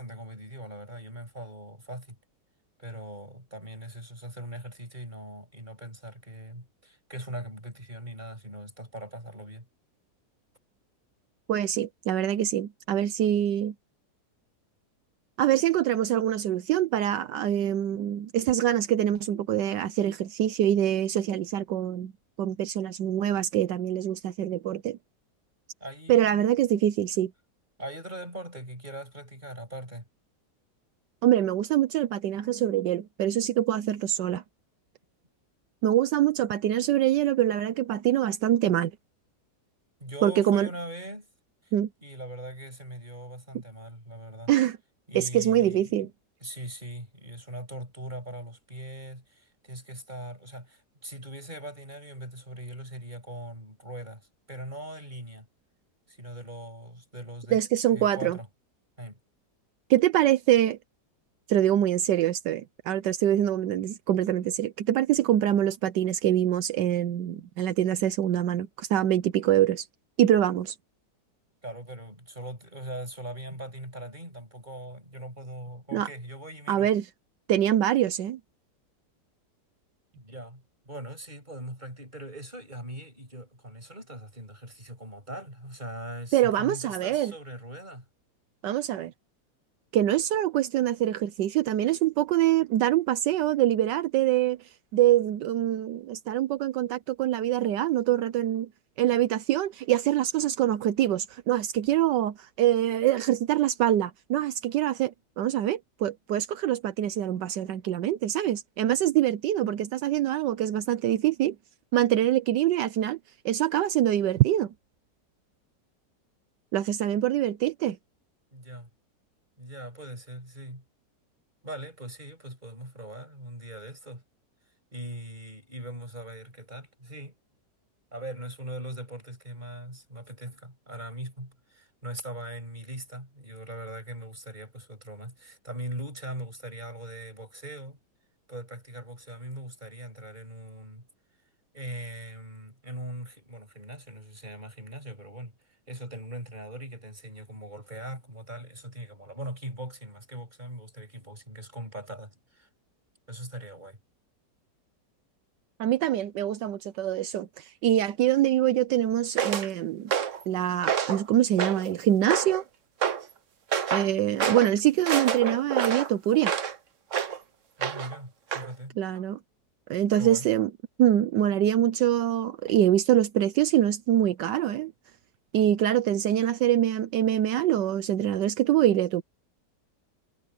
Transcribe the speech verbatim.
bastante competitiva, la verdad. Yo me enfado fácil, pero también es eso, es hacer un ejercicio y no, y no pensar que, que es una competición ni nada, sino estás para pasarlo bien. Pues sí, la verdad que sí. A ver si, a ver si encontramos alguna solución para em, estas ganas que tenemos un poco de hacer ejercicio y de socializar con, con personas nuevas que también les gusta hacer deporte. Pero la ¿Hay, verdad que es difícil, sí. ¿hay otro deporte que quieras practicar aparte? Hombre, me gusta mucho el patinaje sobre hielo, pero eso sí que puedo hacerlo sola. Me gusta mucho patinar sobre hielo, pero la verdad que patino bastante mal, Yo porque como... fui una vez Mm, y la verdad que se me dio bastante mal, la verdad. es que es muy Y difícil. sí, sí, y es una tortura para los pies. Tienes que estar, o sea, si tuviese patinario en vez de sobre hielo sería con ruedas, pero no en línea, sino de los de los de Es que son eh, cuatro. cuatro. Eh, ¿Qué te parece? Te lo digo muy en serio esto, eh, ahora te lo estoy diciendo completamente, completamente en serio. ¿Qué te parece si compramos los patines que vimos en, en la tienda esta de segunda mano? Costaban veintipico euros. Y probamos. Claro, pero solo, te- o sea, solo habían patines para ti, tampoco yo no puedo, ¿o No, qué? Yo voy y a miro. ver, tenían varios, ¿eh? Ya. Bueno, sí, podemos practicar, pero eso y a mí, y yo, con eso no estás haciendo ejercicio como tal, o sea, Pero vamos simplemente a estás ver, sobre rueda. vamos a ver. Que no es solo cuestión de hacer ejercicio, también es un poco de dar un paseo, de liberarte, de, de, um, estar un poco en contacto con la vida real, no todo el rato en, en la habitación y hacer las cosas con objetivos. No, es que quiero eh, ejercitar la espalda. No, es que quiero hacer... Vamos a ver, pu- puedes coger los patines y dar un paseo tranquilamente, ¿sabes? Además es divertido porque estás haciendo algo que es bastante difícil, mantener el equilibrio y al final eso acaba siendo divertido. Lo haces también por divertirte. Ya, ya, puede ser, sí. Vale, pues sí, pues podemos probar un día de estos y, y vamos a ver qué tal. Sí, a ver, no es uno de los deportes que más me apetezca ahora mismo. No estaba en mi lista. Yo la verdad que me gustaría pues otro más. También lucha, me gustaría algo de boxeo, poder practicar boxeo. A mí me gustaría entrar en un, em, en un, gi- bueno, gimnasio, no sé si se llama gimnasio, pero bueno, eso, tener un entrenador y que te enseñe cómo golpear, como tal, eso tiene que molar. Bueno, kickboxing, más que boxeo, me gustaría kickboxing, que es con patadas. Eso estaría guay. A mí también me gusta mucho todo eso. Y aquí donde vivo yo tenemos eh, la, no sé cómo se llama, el gimnasio. Eh, bueno, el sitio donde entrenaba Elia Topuria. Ah, mira, fíjate, Claro. qué Entonces, guay. eh, mm, molaría mucho. Y he visto los precios y no es muy caro, ¿eh? Y claro, te enseñan a hacer M M A los entrenadores que tuvo Ilia Topuria.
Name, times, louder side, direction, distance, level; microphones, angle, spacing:
voice 1, 0.0-2.2 2.8-9.7 25.8-26.4 27.8-30.1 40.0-41.3 41.6-41.7 42.0-44.5 45.1-46.1 46.4-55.5 56.1-57.6 57.9-58.5 59.0-59.2 71.6-76.9 80.2-88.1 118.5-118.9 119.6-120.8 121.6-124.2 124.9-127.4 128.1-138.0 138.5-141.1 141.7-145.5 145.9-152.7 153.3-154.0 167.8-169.0 170.2-170.5, right 1 dB, 25° right, 7.1 m, -40 dB
voice 2, 11.5-13.7 15.4-22.1 22.4-25.0 26.1-27.3 31.2-34.4 35.8-38.9 40.2-40.7 41.7-41.9 44.5-44.8 45.1-46.1 57.5-58.4 59.9-60.8 61.5-69.9 70.2-70.8 75.9-76.1 76.7-77.1 77.5-78.4 86.3-87.3 88.6-89.1 89.9-94.6 94.9-98.7 99.0-111.5 111.9-113.2 113.4-114.7 116.7-118.0 155.8-160.1 160.5-162.6 163.9-166.5 169.0-169.4 169.9-170.7 171.0-174.9 175.5-179.2, right 12 dB, 80° right, 1.4 m, -24 dB
sound 1, 159.4-159.7 160.1-160.4 160.8-161.2 161.6-161.9 162.3-162.6 163.0-163.2 163.7-164.1 164.4-164.7 165.1-166.8 167.1-167.4 167.8-168.2 168.5-168.7, right 8 dB, 50° right, 1.2 m, -27 dB
omnidirectional pair, 1.9 m